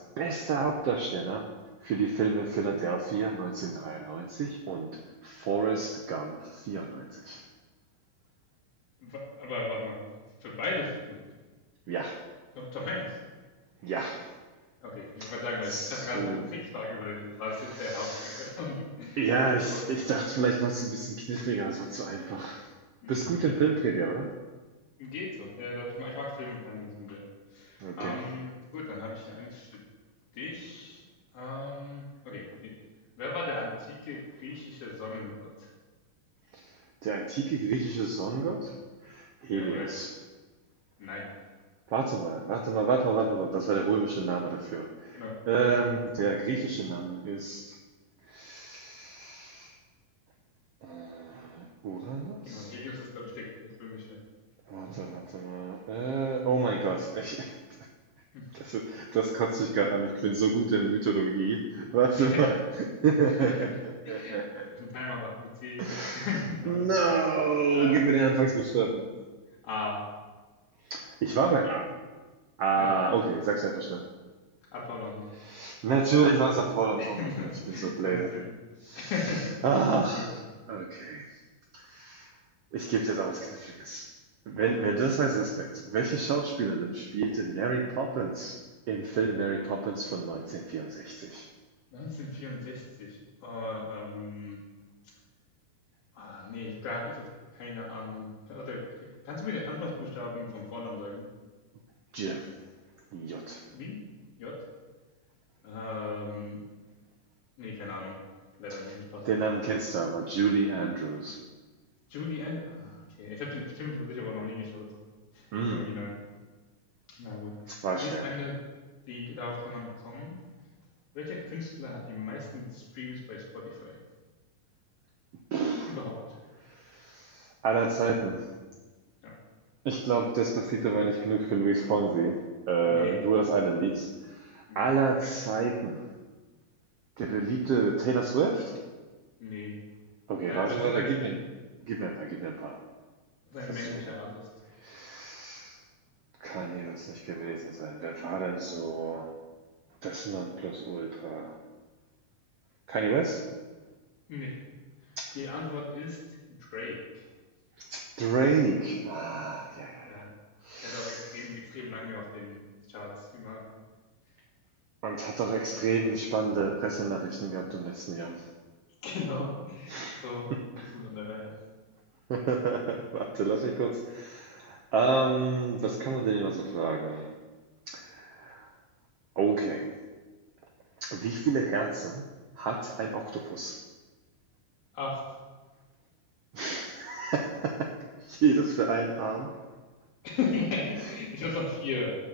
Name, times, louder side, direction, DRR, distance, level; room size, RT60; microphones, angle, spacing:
voice 1, 0.0-1.5 1.8-4.9 5.2-7.4 11.9-12.2 13.8-14.3 15.2-15.3 15.7-16.4 17.8-18.5 19.2-22.6 23.1-24.3 27.8-28.2 36.5-36.7 37.0-38.7 39.0-40.1 41.9-45.2 45.5-47.8 48.3-49.7 50.8-52.7 54.7-57.5 58.5-62.5 63.0-64.7 65.8-66.3 66.7-69.0 70.9-71.9 72.6-74.0 75.4-77.3 77.7-78.3 78.8-80.4 80.7-81.3 81.7-82.3 82.7-84.1 84.5-88.6 88.9-91.5 102.1-102.5 103.1-103.6 109.2-111.4 115.5-115.9 117.7-118.2 125.5-126.0 126.7-128.4 129.8-132.4 132.7-136.0 137.2-138.8 140.3-141.3 141.8-142.8 143.7-144.0 144.8-145.8 146.4-149.3 150.0-151.5 152.9-153.4 155.2-155.3 157.8-160.3 160.6-161.4 165.0-168.4 169.9-170.2 170.8-171.0 172.3-177.3 177.9-178.7 179.4-179.9 181.0-182.2 182.6-183.8 186.5-187.9 188.2-189.5, right 5 dB, 90° right, 2 dB, 1.3 m, -29 dB
voice 2, 9.0-10.0 10.4-11.2 12.5-13.2 14.8-19.2 19.7-20.1 23.0-23.5 25.0-27.2 27.5-29.8 30.3-31.0 31.3-32.7 33.2-35.7 39.5-40.0 41.0-41.3 45.1-45.4 52.4-54.2 58.3-58.5 62.2-62.5 63.4-63.5 64.0-64.4 64.7-66.9 67.7-68.0 69.6-70.0 72.8-72.9 74.7-75.2 77.0-78.5 78.9-79.8 80.1-80.3 91.9-94.6 96.1-97.3 97.5-98.8 99.2-101.2 103.7-104.0 104.4-104.6 105.6-106.6 107.6-108.2 108.6-109.2 112.1-114.9 115.3-116.1 117.1-118.6 119.1-120.4 121.1-124.0 125.9-126.4 129.2-129.4 132.8-133.4 134.7-134.9 135.2-135.3 139.4-139.7 140.4-141.3 143.5-144.5 154.3-154.6 155.4-156.2 156.7-157.2 159.7-159.8 160.1-160.3 160.8-162.6 162.9-163.6 169.0-170.5 170.8-171.5 184.9-185.2 190.2-192.1, left 3 dB, 90° left, -6 dB, 4.1 m, -37 dB
10.5 x 7.4 x 6.9 m, 1.3 s
omnidirectional pair, 4.0 m